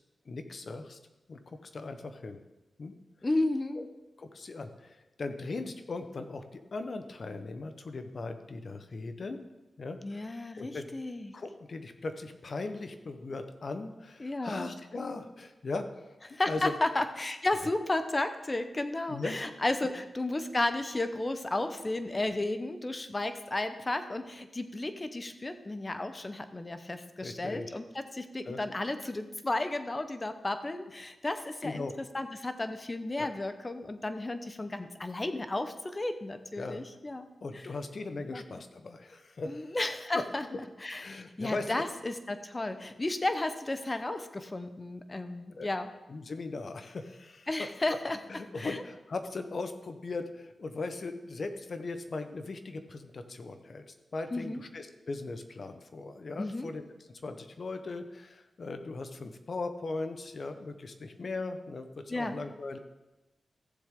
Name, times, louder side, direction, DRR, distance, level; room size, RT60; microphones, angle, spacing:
voice 1, 0.2-1.0 1.3-2.4 2.8-2.9 3.7-3.8 4.2-9.4 9.8-10.9 11.3-16.7 19.1-19.4 19.8-19.9 27.2-27.8 28.5-28.6 31.6-31.9 33.2-33.3 36.6-36.8 37.4-39.8 40.1-40.2 40.5-40.6 41.0-41.8 45.5-45.7 46.1-47.5 48.3-53.8 54.1-56.8 57.1-62.8, left 3 dB, 60° left, 8 dB, 1.0 m, -39 dB
voice 2, 3.2-3.9 10.0-11.3 14.2-14.7 16.3-37.3 38.3-38.4 39.5-40.5 40.8-45.9 47.5-48.2 48.6-48.8 54.3-54.6 56.4-56.7 62.1-62.4, left 2 dB, 30° left, 9 dB, 0.9 m, -33 dB
15.0 x 7.3 x 3.8 m, 1.0 s
cardioid pair, 60°, 0 cm